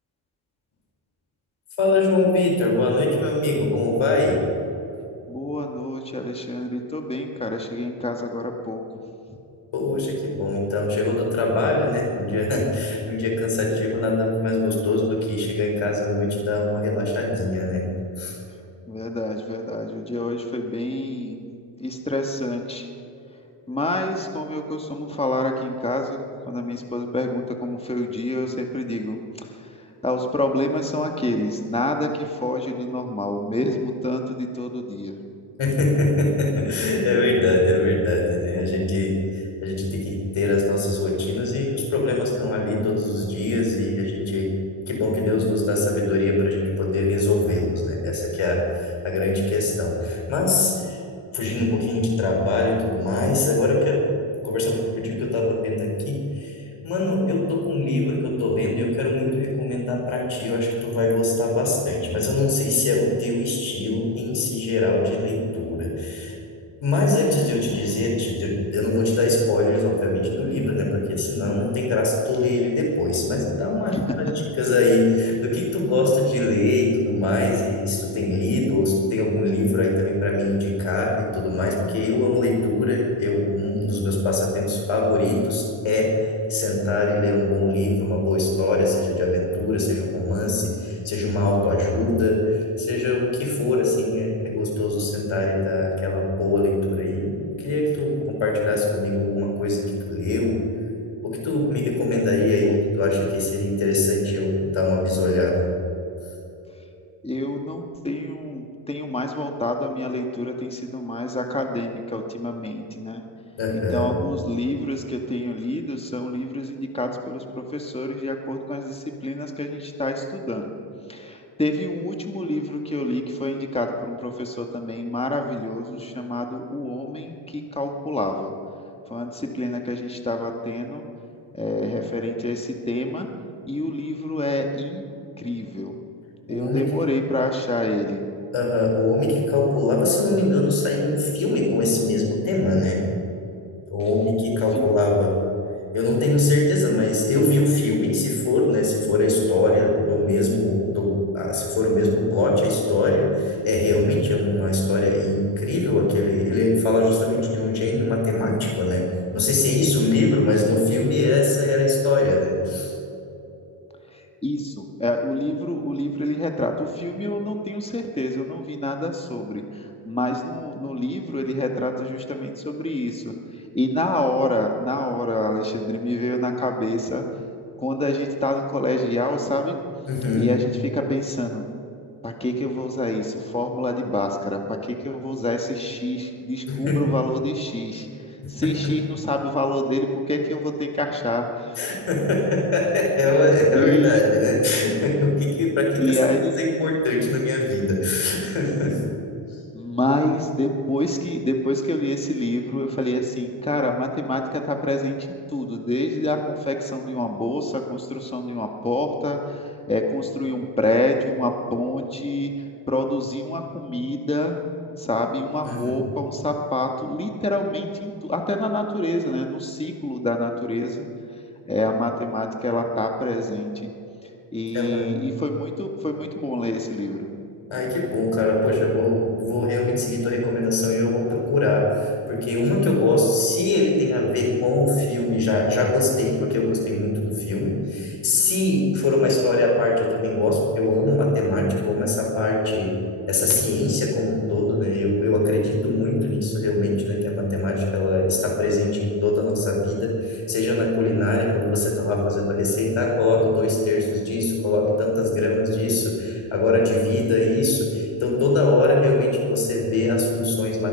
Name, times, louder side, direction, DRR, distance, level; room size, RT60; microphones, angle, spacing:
voice 1, 1.8-4.4 9.7-17.9 18.2-18.4 35.6-44.5 44.9-51.0 51.3-54.1 54.4-66.4 66.8-100.6 101.2-105.7 113.6-114.2 136.5-136.8 138.5-143.1 143.9-145.3 145.9-163.0 180.1-180.5 186.7-187.0 188.4-188.9 191.8-199.0 215.6-216.0 224.7-225.1 227.7-243.0 243.3-260.9, left 2 dB, 70° left, 1 dB, 4.9 m, -22 dB
voice 2, 5.2-8.8 18.9-21.4 21.8-22.9 23.7-26.2 26.5-35.2 73.9-74.2 107.2-113.2 113.7-120.7 121.1-128.5 129.1-131.0 131.5-133.3 133.7-135.0 135.4-136.0 136.5-138.2 144.5-144.9 164.1-177.2 177.8-179.8 180.4-181.6 182.2-192.0 193.7-194.2 196.0-196.4 199.7-214.6 215.0-223.9 224.2-227.3, left 1 dB, 10° left, 4 dB, 2.0 m, -27 dB
23.0 x 11.0 x 5.6 m, 2.8 s
cardioid pair, 75°, 48 cm